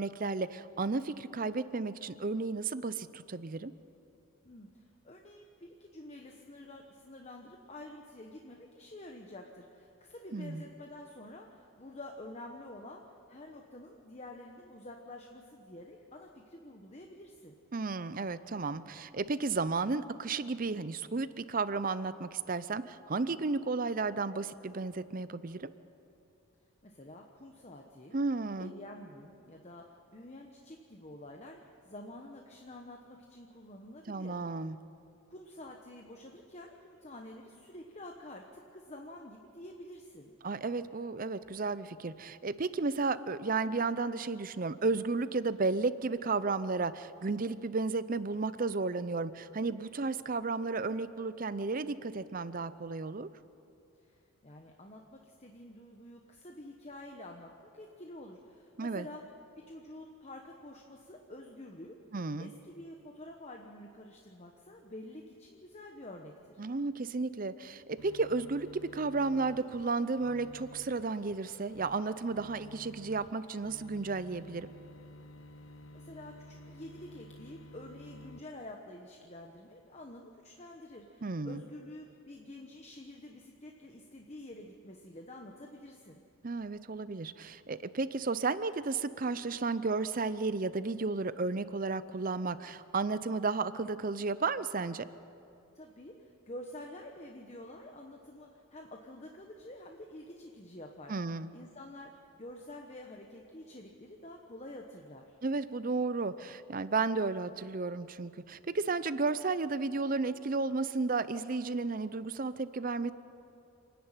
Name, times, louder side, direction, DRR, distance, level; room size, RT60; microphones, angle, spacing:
voice 1, 0.0-3.7 10.3-10.6 17.7-25.7 28.1-28.7 34.1-34.8 40.4-53.3 58.8-59.1 62.1-62.5 66.6-68.7 68.9-74.7 81.2-81.6 86.4-95.1 101.1-101.5 105.4-113.1, right 3 dB, 40° right, 14 dB, 0.6 m, -33 dB
voice 2, 4.4-17.6 26.8-28.2 28.6-34.4 35.3-40.3 54.0-59.2 59.6-62.0 62.4-66.6 75.5-86.2 95.7-101.1 101.5-105.4, left 1 dB, 30° left, 2 dB, 1.1 m, -49 dB
sound 1, 68.0-78.4, left 1 dB, 65° left, 0.9 m, -52 dB
28.0 x 10.5 x 9.0 m, 2.6 s
head